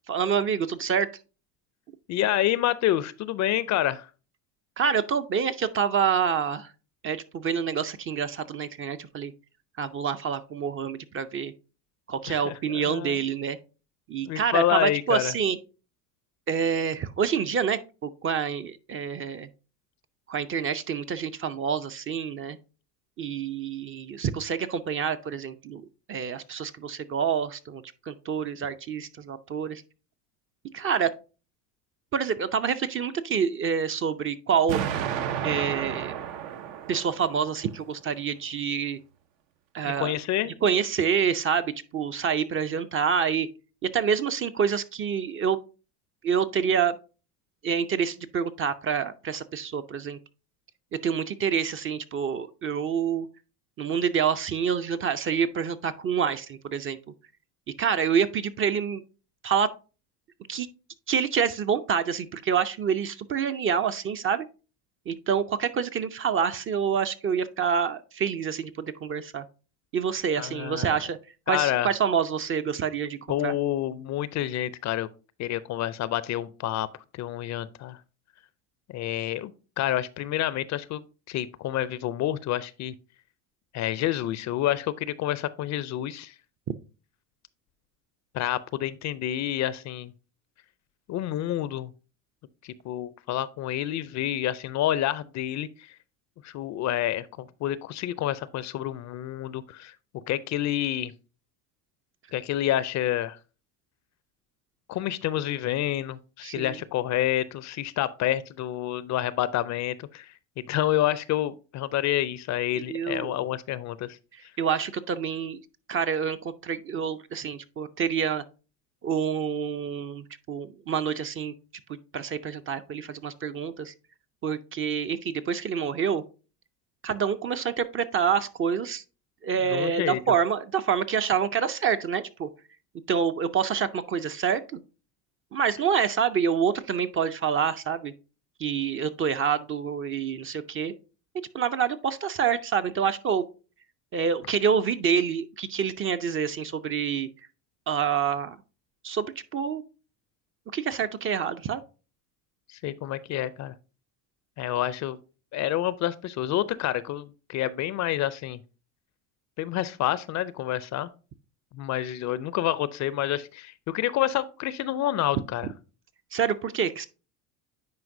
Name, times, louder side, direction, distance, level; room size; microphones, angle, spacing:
voice 1, 0.1-1.1 4.8-6.7 7.0-9.3 9.8-11.5 12.1-13.6 14.1-15.6 16.5-19.5 20.3-22.6 23.2-29.8 30.7-31.1 32.1-34.8 35.4-36.1 36.9-39.0 39.7-40.1 40.6-43.5 43.9-45.6 46.2-46.9 47.6-50.2 51.0-53.3 53.8-57.0 57.8-59.0 59.4-59.7 60.5-60.7 61.1-64.5 65.1-69.4 69.9-71.2 71.5-73.5 106.4-106.8 112.9-113.4 114.3-115.6 115.9-118.4 119.0-121.5 122.1-123.9 124.4-126.2 127.0-129.0 129.4-132.5 133.1-134.8 135.5-138.1 138.6-140.9 141.5-143.4 144.1-147.3 147.9-148.6 149.0-149.8 150.7-151.8 166.3-167.1, right 7 dB, 30° right, 0.4 m, -27 dB
voice 2, 2.1-4.1 12.3-13.2 14.2-15.3 39.8-40.5 70.4-71.0 71.5-71.9 73.3-75.1 75.4-76.9 77.1-78.0 78.9-82.9 83.7-86.3 88.3-90.1 91.1-91.9 92.6-95.7 96.4-99.9 100.3-101.1 102.3-103.4 104.9-110.3 110.7-114.1 129.7-130.2 152.8-153.7 154.6-155.2 155.5-158.6 159.6-161.1 161.7-165.7, left 13 dB, 40° left, 0.4 m, -28 dB
Explosion, 34.7-37.7, right 9 dB, 70° right, 0.8 m, -32 dB
9.5 x 4.5 x 2.6 m
supercardioid pair, 95°, 44 cm